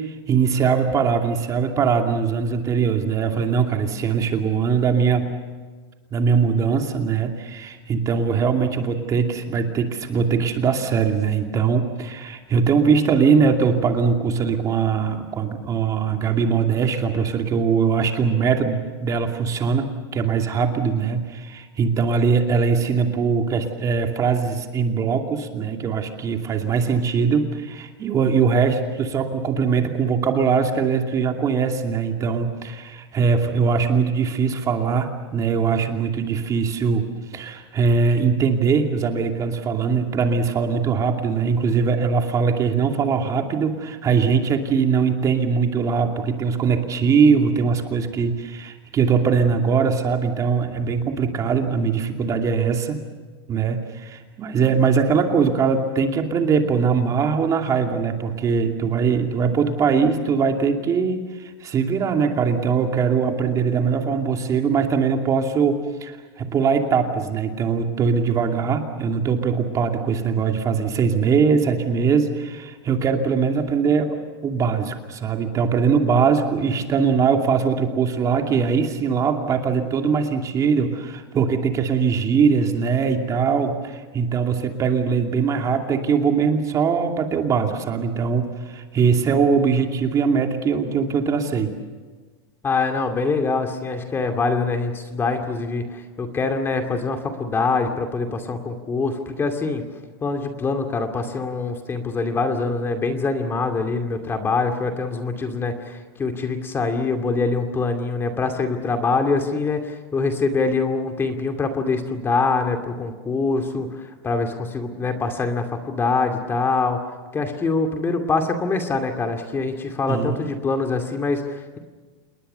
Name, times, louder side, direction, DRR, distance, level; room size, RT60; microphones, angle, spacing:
voice 1, 0.0-5.3 6.1-53.0 53.5-91.7 120.1-120.4, right 5 dB, 25° right, 4 dB, 2.6 m, -21 dB
voice 2, 92.6-99.8 100.2-117.0 117.3-121.8, left 3 dB, 20° left, 5 dB, 2.4 m, -24 dB
28.5 x 21.0 x 6.9 m, 1.4 s
supercardioid pair, 150°, 13 cm